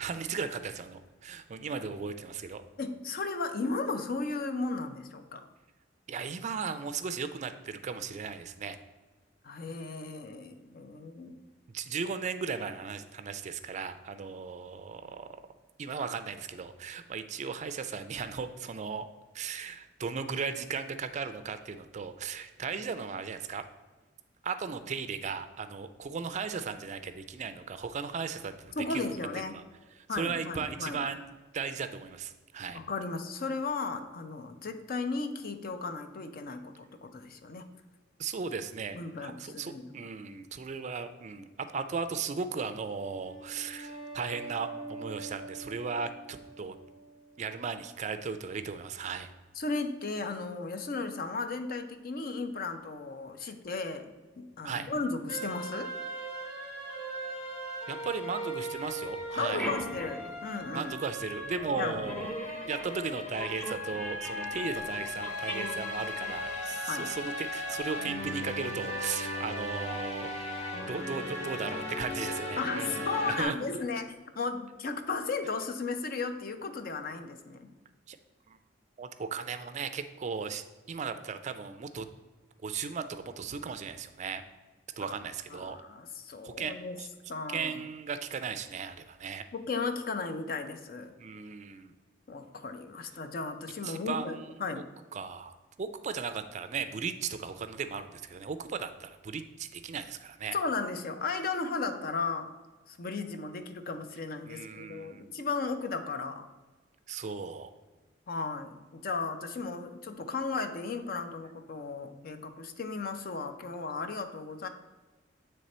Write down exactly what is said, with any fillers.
半日ぐらいかかったやつあの、今でも覚えてますけど。え、それは今もそういうもんなんでしょうか？いや、今はもう少し良くなってるかもしれないですね。へえ。じじゅうごねんぐらい前の話話ですから、あの今は分かんないんですけど、まあ、一応歯医者さんにあのそのどのぐらい時間がかかるのかっていうのと、大事なのはあれじゃないですか、後の手入れがあのここの歯医者さんじゃなきゃできないのか、他の歯医者さんでそこできるのですよね。かっていうのは、そはいれが一番一はいはい。番大事だと思います。はわい。かります。それは、あの、絶対に聞いておかないといけないことってことですよね。そうですね。あ、分配そ、そ、するには。うん、それは、うん、あ、あとあとすごくあの大変な思いをしたんで、それはちょっとやる前に控えておいた方がいいと思います。はい。それって、あの、安則さんは全体的にインプラントをして、あの、はい。満足してます？やっぱり満足してますよ。満足はしはい。てる。うんう満足はん。してる。でいや、も、やった時の大変さと、その手入れの大変さ、大変さもあるから、そ、はい。そのて、それを天秤にかけると、あのどう、どう、どうどうだろうって感じですよね。あ、うん。そうなんですね。もうひゃくパーセントおすすめするよっていうことではないんですね。いや、お、お金もね、結構し、今だったら多分もっとごじゅうまんとかもっとするかもしれないですよね。ちょっとわかんないですけど、ああ、保険、そうです保か。険が効かないしね、あれば保ね。険は効かないみたいです。うーん。わかりました。じゃあ私も一見たい。はい。番奥か。奥歯じゃなかったらね、ブリッジとか他の手もあるんですけどね、奥歯だったらブリッジできないですからそうね。なんですよ。間の歯だったら、ブリッジもできるかもしれないんうーですけど、ん。一番奥だからそはい。じゃあ、私もちょっと考えてインプラントのことを計画してみますわ。今日はありがとうございます。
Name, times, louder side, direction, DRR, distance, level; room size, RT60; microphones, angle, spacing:
voice 1, 0.0-2.7 6.1-8.8 11.7-15.4 15.8-19.0 19.3-23.7 24.4-29.1 29.5-29.6 29.9-31.2 31.5-32.8 38.2-46.8 47.4-49.3 54.6-54.9 57.9-59.7 60.7-62.3 62.7-70.3 70.9-73.6 78.1-78.2 78.5-78.6 79.0-82.1 82.6-84.4 85.0-85.8 86.4-87.1 87.5-89.4 91.2-91.9 93.8-94.8 95.1-100.6 104.4-105.4 107.1-107.7, right 5 dB, 40° right, 10 dB, 0.4 m, -36 dB
voice 2, 2.8-5.4 9.4-11.4 28.8-29.6 30.1-31.0 32.7-37.7 38.9-39.9 49.6-55.9 59.4-60.9 61.8-62.1 66.8-67.0 72.6-77.7 85.1-85.2 85.5-87.0 87.3-87.7 89.5-91.1 92.3-94.9 100.5-102.5 102.9-106.5 108.3-114.7, left 4 dB, 50° left, 8 dB, 0.5 m, -35 dB
sound 1, 42.8-48.1, right 3 dB, 85° left, 1.1 m, -45 dB
sound 2, 55.3-73.4, left 1 dB, 35° left, 1.2 m, -37 dB
sound 3, 59.2-67.8, equal, 5° left, 0.6 m, -41 dB
7.9 x 3.3 x 4.2 m, 1.3 s
head